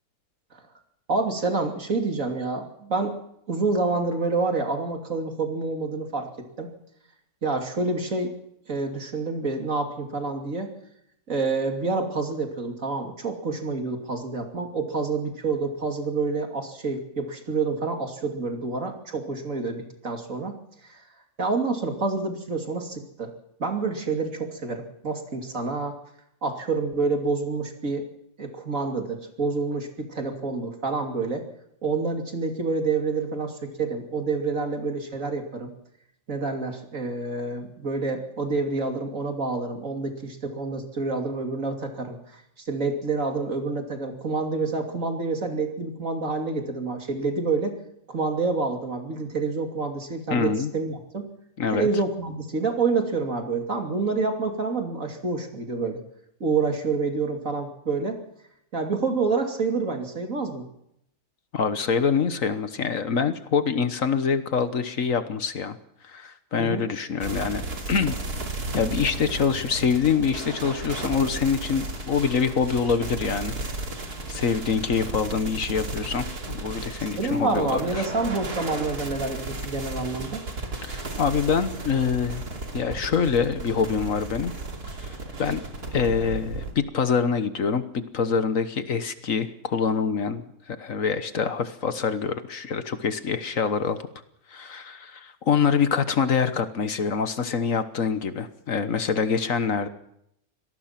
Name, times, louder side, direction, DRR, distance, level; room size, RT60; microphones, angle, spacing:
voice 1, 1.1-3.1 3.5-6.7 7.4-8.3 8.7-10.7 11.3-20.5 21.4-23.3 23.6-26.0 26.4-28.1 28.4-31.5 31.8-35.7 36.3-42.4 42.7-47.7 48.1-51.3 51.7-56.0 56.4-58.2 58.7-60.6 66.6-66.8 77.2-80.4, right 3 dB, 55° right, 3 dB, 3.2 m, -28 dB
voice 2, 50.3-50.7 51.6-51.9 61.5-65.8 66.0-67.6 67.9-68.1 68.7-73.5 74.3-78.0 80.8-82.4 82.7-84.5 85.0-85.6 85.9-94.0 94.5-99.9, left 6 dB, 60° left, 11 dB, 1.5 m, -25 dB
sound 1, 67.2-86.7, right 2 dB, 85° right, 3.4 m, -34 dB
25.0 x 18.5 x 5.9 m, 0.77 s
omnidirectional pair, 1.6 m